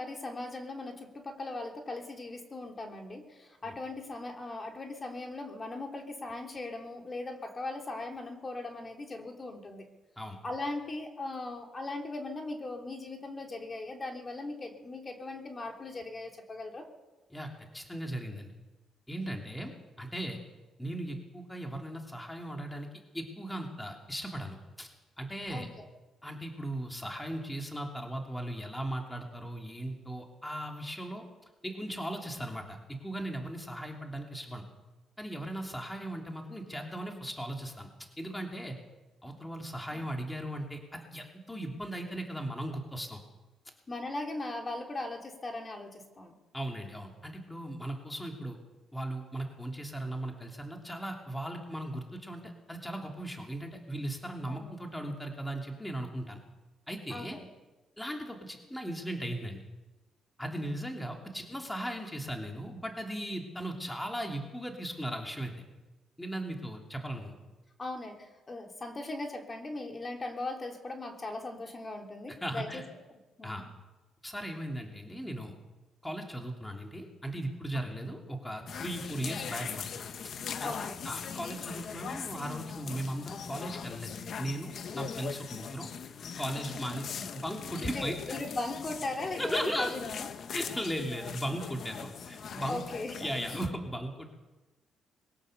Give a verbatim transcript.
వారి సమాజంలో మన చుట్టుపక్కల వాళ్ళతో కలిసి జీవిస్తూ ఉంటామండి. అటువంటి సమ అటువంటి సమయంలో మనం ఒకరికి సాయం చేయడము లేదా పక్క వాళ్ళ సాయం మనం కోరడం అనేది జరుగుతూ ఉంటుంది. అవును. అలాంటి ఆహ్, అలాంటివేమన్నా మీకు మీ జీవితంలో జరిగాయా? దానివల్ల మీకు ఎట్ మీకు ఎటువంటి మార్పులు జరిగాయో చెప్పగలరా? యాహ్! ఖచ్చితంగా జరిగిందండి. ఏంటంటే, అంటే నేను ఎక్కువగా ఎవరినైనా సహాయం అడగడానికి ఎక్కువగా అంత ఇష్టపడను. అంటే, ఓకే. అంటే ఇప్పుడు సహాయం చేసిన తర్వాత వాళ్ళు ఎలా మాట్లాడతారో, ఏంటో ఆ విషయంలో నేను కొంచెం ఆలోచిస్తానన్నమాట. ఎక్కువగా నేను ఎవరిని సహాయపడడానికి ఇష్టపడను. కానీ ఎవరైనా సహాయం అంటే మాత్రం నేను చేద్దామని ఫస్ట్ ఆలోచిస్తాను. ఎందుకంటే, అవతల వాళ్ళు సహాయం అడిగారు అంటే అది ఎంతో ఇబ్బంది అయితేనే కదా మనం గుర్తొస్తాం. మనలాగే మా వాళ్ళు కూడా ఆలోచిస్తారని ఆలోచిస్తాం. అవునండి. అవును. అంటే ఇప్పుడు మన కోసం ఇప్పుడు వాళ్ళు మనకు ఫోను చేశారన్నా, మనం కలిసారన్నా చాలా వాళ్ళకి మనం గుర్తొచ్చామంటే అది చాలా గొప్ప విషయం. ఏంటంటే వీళ్ళిస్తారని అవును. నమ్మకంతోటి అడుగుతారు కదా! అని చెప్పి నేను అనుకుంటాను. అయితే అవును. ఇలాంటిది ఒక చిన్న ఇన్సిడెంట్ అయిందండి. అది నిజంగా ఒక చిన్న సహాయం చేశాను నేను. బట్ అది తను చాలా ఎక్కువగా తీసుకున్నారు ఆ విషయం అయితే. నేనది మీతో చెప్పాలనుకున్నాను. అవునండి. ఆహ్, సంతోషంగా చెప్పండి. మీ ఇలాంటి అనుభవాలు తెలుసుకోవడం మాకు చాలా సంతోషంగా ఉంటుంది. దయచేసి ఆ! హ్మ్. ఒకసారి ఏమైందంటే అండి, నేను కాలేజ్ చదువుతున్నానండి. అంటే ఇది ఇప్పుడు జరగలేదు. ఒక మూడు, నాలుగు ఇయర్స్ బ్యాక్ మాట. ఓకే. ఆ! కాలేజ్ చదువుతున్నాను. ఆ రోజు మేమందరం కాలేజ్‌కెళ్ళలేదు. నేను, నా ఫ్రెండ్స్ ఒక ముగ్గురం కాలేజ్ మానేసి బంక్ కొట్టి అంటే బయట మీరు బంక్ కొట్టారా? లేకపోతే కాలేజా? లేదు లేదు. బంక్ కొట్టాను. Bunk okay. Yeah! Yeah! Bunk కొట్టి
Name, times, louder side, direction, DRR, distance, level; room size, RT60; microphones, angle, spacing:
voice 1, 0.0-9.8 10.4-16.8 25.5-25.7 39.9-40.0 43.9-46.3 54.5-54.8 57.1-57.5 67.8-72.8 73.4-73.6 77.7-77.8 80.6-81.1 87.8-90.3 92.7-93.1, left 2 dB, 30° left, 2 dB, 3.4 m, -39 dB
voice 2, 17.3-18.5 19.1-19.7 20.0-20.4 20.8-22.9 23.1-24.9 25.2-25.7 26.2-31.2 31.6-34.6 35.2-37.9 38.2-38.8 39.2-43.2 46.5-48.6 48.9-56.4 56.9-57.4 58.0-59.6 60.4-65.5 66.2-67.3 72.3-72.8 73.4-73.6 74.2-75.5 76.0-79.9 80.6-80.7 81.0-84.1 84.4-85.9 86.4-88.4 89.4-89.9 90.5-92.8 93.1-94.3, right 1 dB, 10° left, 2 dB, 3.1 m, -37 dB
sound 1, 78.7-93.7, left 7 dB, 60° left, 1.3 m, -40 dB
22.5 x 17.0 x 6.8 m, 1.1 s
cardioid pair, 90°, 0 cm